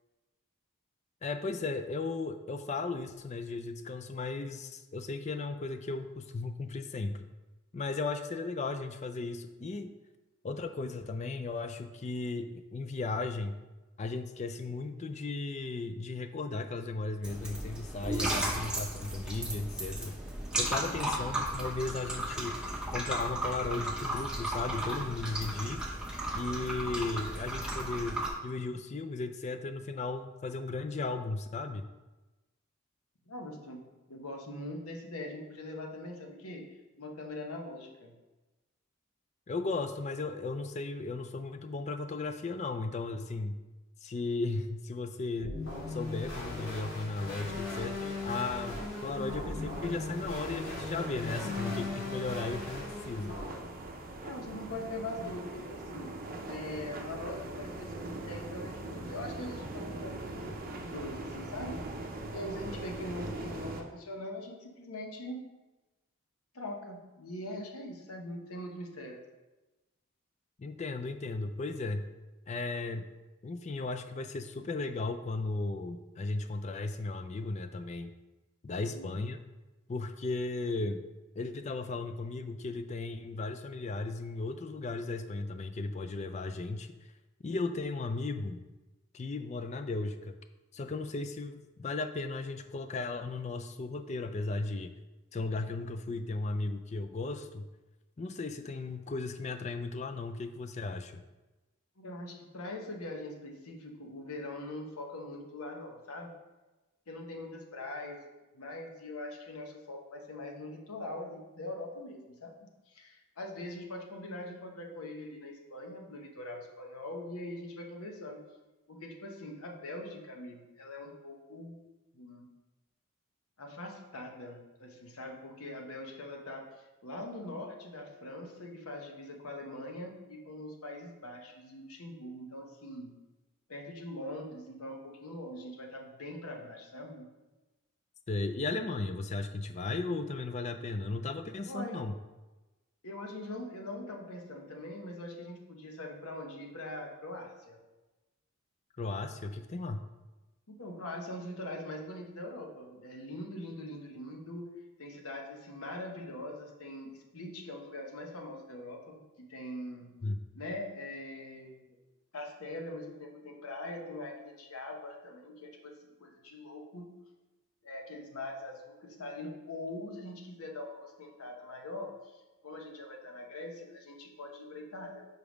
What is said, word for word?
É, pois é, eu, eu falo isso, né, dias de descanso, mas eu sei que não é uma coisa que eu costumo cumprir sempre. Mas eu acho que seria legal a gente fazer isso. E outra coisa também, eu acho que em viagem a gente esquece muito de, de recordar aquelas memórias mesmo. A gente sempre sai, acaba que não tá tanto mídia, etcétera. Eu tava pensando que talvez a gente comprar uma Polaroid de grupo, sabe? Todo mundo dividir e a gente poder dividir os filmes, etcétera. E no final fazer um grande álbum, sabe? Não, mas sim, eu gosto muito dessa ideia. A gente podia levar também, sabe o quê? Uma câmera analógica. Eu gosto, mas eu, eu não sei, eu não sou muito bom para fotografia, não. Então, assim, se, se você souber como trabalhar com analógico, etcétera, a Polaroid eu pensei que já sai na hora e a gente já vê, né? Assim, o que tem que melhorar e o que não precisa. Não, a gente pode levar as duas, assim. É, a lógica pode ter suas ideias, eu acho que, eu acho que a gente pode fazer os dois, assim, sabe? E aí, se a gente vê que um que não tá funcionando, a gente simplesmente troca. E é, acho que é isso, sabe? Não tem muito mistério. Entendo, entendo. Pois é. É, enfim, eu acho que vai ser super legal quando a gente encontrar esse meu amigo, né, também da Espanha, porque ele estava falando comigo que ele tem vários familiares em outros lugares da Espanha também que ele pode levar a gente. E eu tenho um amigo que mora na Bélgica. Só que eu não sei se vale a pena a gente colocar ela no nosso roteiro, apesar de ser um lugar que eu nunca fui e ter um amigo que eu gosto. Não sei se tem coisas que me atraem muito lá, não. O que que você acha? Eu acho que para essa viagem específico, o verão não foca muito lá, não, sabe? Porque não tem muitas praias e tudo mais, e eu acho que o nosso foco vai ser mais no litoral ali da Europa mesmo, sabe? Às vezes a gente pode combinar de encontrar com ele ali na Espanha, no litoral espanhol, e aí a gente vai conversando. Porque, tipo assim, a Bélgica, amigo, ela é um pouco hum, afastada, assim, sabe? Porque a Bélgica, ela tá lá no norte da França e faz divisa com a Alemanha e com os Países Baixos e Luxemburgo. Então, assim, perto de Londres, então é um pouquinho longe, a gente vai estar bem para baixo, sabe? Sei. E a Alemanha, você acha que a gente vai ou também não vale a pena? Eu não tava pensando, Uai, não. eu acho que a gente não, eu não estava pensando também, mas eu acho que a gente podia, sabe, para onde ir? Para Croácia. Croácia, o que que tem lá? Então, Croácia é um dos litorais mais bonitos da Europa. É lindo, lindo, lindo, lindo. Tem cidades assim maravilhosas. Tem Split, que é um dos lugares mais famosos da Europa, que tem, Hum. né, é, castelo, ao mesmo tempo tem praia, tem a ilha de Ávar também, que é tipo assim, coisa de louco. É, aqueles mares azul cristalino. Ou, se a gente quiser dar uma ostentada maior, como a gente já vai estar na Grécia, a gente pode ir para Itália.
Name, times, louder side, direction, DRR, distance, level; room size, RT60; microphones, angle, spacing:
voice 1, 1.2-7.2 7.7-9.9 10.4-13.5 14.0-20.2 20.5-22.6 22.9-25.8 26.3-31.9 39.5-43.6 44.0-45.6 45.9-53.4 70.6-72.0 72.5-73.1 73.4-78.1 78.6-79.4 79.9-81.0 81.4-86.9 87.4-88.6 89.1-90.4 90.7-94.9 95.3-97.7 98.2-101.2 138.3-142.1 149.0-150.0 160.2-160.4, left 3 dB, 30° left, 8 dB, 0.3 m, -36 dB
sound 1, 17.2-28.3, right 1 dB, 5° right, 0.7 m, -35 dB
voice 2, 20.6-21.1 33.3-38.1 54.2-56.1 56.5-61.9 62.3-65.4 66.5-69.2 78.7-79.1 102.0-106.3 107.1-108.2 108.5-118.4 118.9-121.8 122.1-122.5 123.6-126.7 127.0-133.1 133.7-137.3 141.7-142.1 143.0-147.8 150.7-154.7 155.0-160.2 160.5-161.9 162.3-167.2 167.8-175.3, left 1 dB, 90° left, 2 dB, 1.0 m, -42 dB
sound 2, 45.4-53.4, left 2 dB, 70° left, 2.4 m, -38 dB
sound 3, 48.8-63.8, right 2 dB, 40° right, 0.6 m, -42 dB
5.2 x 4.7 x 5.0 m, 1.1 s
head